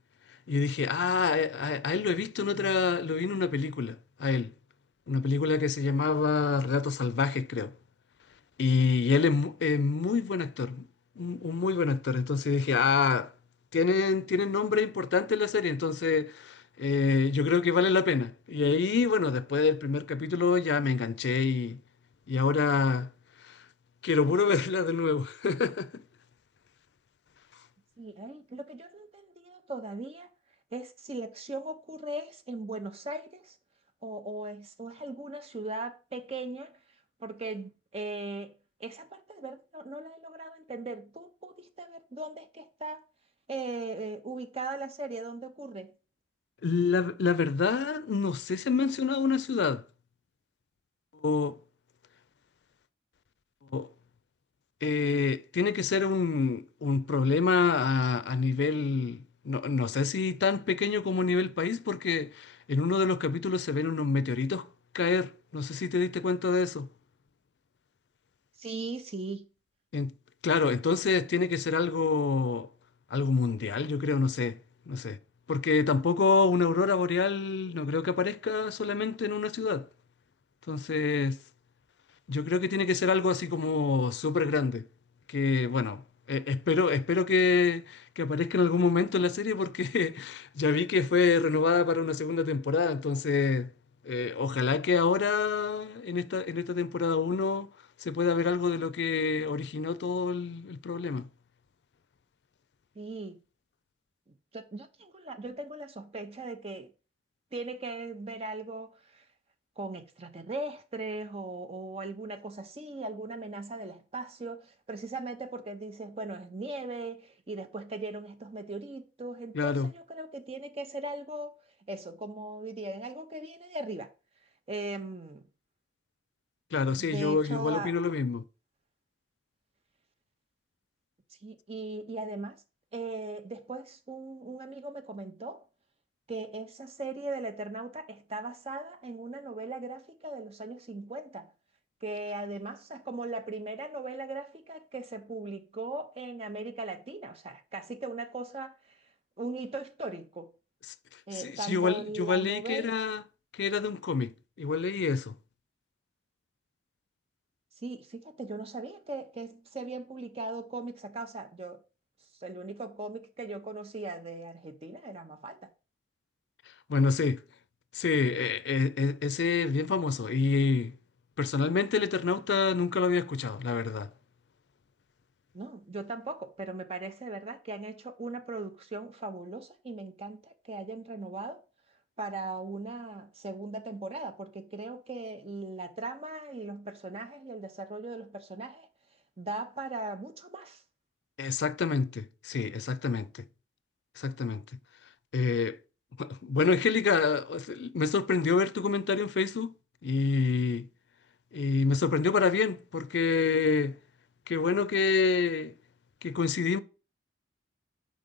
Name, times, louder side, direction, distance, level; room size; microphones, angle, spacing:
voice 1, 0.5-4.5 5.1-7.7 8.6-10.8 11.2-13.3 13.7-21.8 22.3-23.1 23.5-23.6 24.0-26.0 46.6-49.8 51.2-51.5 53.7-53.9 54.8-64.7 64.9-66.9 69.9-70.1 70.4-72.7 73.1-74.6 74.9-75.2 75.5-79.9 80.7-81.4 82.3-84.9 85.3-86.0 86.3-93.7 94.0-97.7 98.0-101.3 119.5-119.9 126.7-128.4 151.3-153.2 153.5-155.3 166.9-167.4 167.9-170.9 171.4-174.1 191.4-193.3 194.2-194.6 195.3-195.8 196.2-199.7 200.0-200.9 201.5-203.9 204.5-205.7 206.2-206.8, left 5 dB, 75° left, 0.4 m, -27 dB
voice 2, 28.0-30.3 30.7-33.6 34.0-36.8 37.2-43.0 43.5-45.9 68.6-69.5 103.0-103.4 104.3-106.9 107.5-109.2 109.8-121.5 121.9-124.1 124.7-125.4 126.9-127.9 131.4-132.6 132.9-135.6 136.3-141.5 142.0-149.0 149.4-150.5 151.3-153.0 157.8-161.8 162.4-165.7 175.5-181.6 182.2-188.9 189.4-190.8, right 2 dB, 35° right, 0.6 m, -39 dB
5.1 x 3.9 x 5.2 m
head